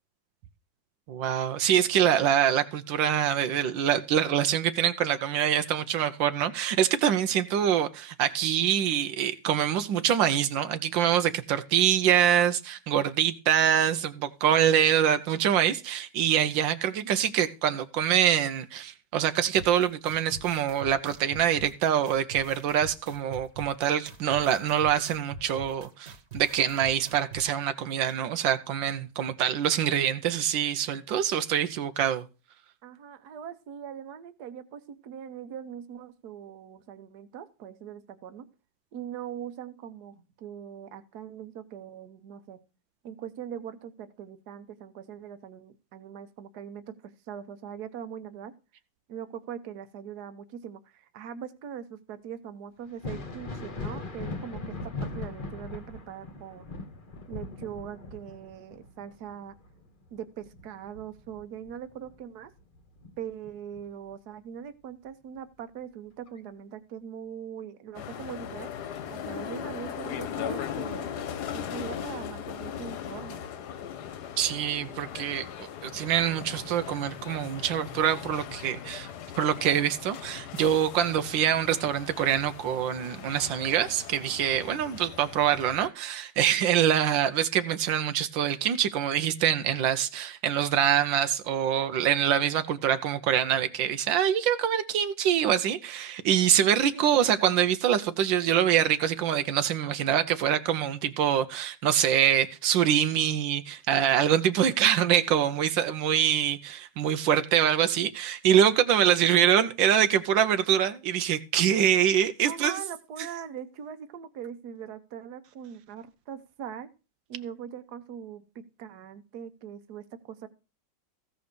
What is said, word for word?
Wow, sí, es que la, la, la cultura, de, de la, la relación que tienen con la comida ya está mucho mejor, ¿no? Es que también siento aquí eh, comemos mucho maíz, ¿no? Aquí comemos de que tortillas, gorditas, bocoles, o sea, mucho maíz. Y allá creo que casi que cuando comen, o sea, casi que todo lo que comen es como la proteína directa o de que verduras como, como tal no, la, no lo hacen mucho de que en maíz para que sea una comida, ¿no? O sea, comen como tal los ingredientes así sueltos, ¿o estoy equivocado? Ajá, algo así, además de que allá pues sí crean ellos mismos sus alimentos, por decirlo de esta forma, y no usan como que acá en México que, no sé, en cuestión de huertos fertilizantes, en cuestión de los anim- animales como que alimentos procesados, o sea, ya todo muy natural, lo cual puede que les ayuda muchísimo. Ajá, pues que uno de sus platillos famosos es el kimchi, ¿no? Que es como que esta parte de la lechuga bien preparada con lechuga, que salsa de pescado, soya, y no recuerdo qué más, pero, o sea, al final de cuentas, una parte de su dieta fundamental que es muy, lo que hace muy diferente, pero yo también tiene mucho de que ayuda para mantenerse en forma. Sí, porque tienen mucho esto de comer como mucha verdura por lo que por lo que he visto. Yo cuando fui a un restaurante coreano con unas amigas que dije, bueno, pues para probarlo, ¿no? En la ves que mencionan mucho esto del kimchi, como dijiste en, en las en los dramas o en la misma cultura como coreana de que dice, "Ay, yo quiero comer kimchi" o así. Y se ve rico, o sea, cuando he visto las fotos yo yo lo veía rico así como de que no se me imaginaba que fuera como un tipo no sé, surimi, ah, algún tipo de carne como muy, sa- muy, muy fuerte o algo así. Y luego cuando me la sirvieron era de que pura verdura y dije, ¿qué? Esto Ajá, es... la pura lechuga así como que deshidratada con harta sal, y luego ya con su picante, que su esta cosa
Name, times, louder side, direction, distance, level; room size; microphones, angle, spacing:
voice 1, 1.1-32.2 74.4-79.1 79.4-112.7, right 9 dB, 85° right, 1.5 m, -25 dB
sound 1, 19.6-27.4, right 3 dB, 35° right, 1.6 m, -43 dB
voice 2, 32.8-38.4 38.9-42.6 43.0-48.5 49.1-56.7 57.3-59.6 60.1-62.5 63.2-68.7 69.1-71.1 71.5-73.4 96.8-97.3 112.4-116.9 117.3-120.5, right 8 dB, 60° right, 1.4 m, -41 dB
Thunder, 52.9-62.2 62.6-63.8 65.4-65.5 66.3-66.4, left 3 dB, 30° left, 1.2 m, -40 dB
sound 2, 67.9-85.9, left 9 dB, 65° left, 1.3 m, -39 dB
15.0 x 5.2 x 6.7 m
omnidirectional pair, 2.0 m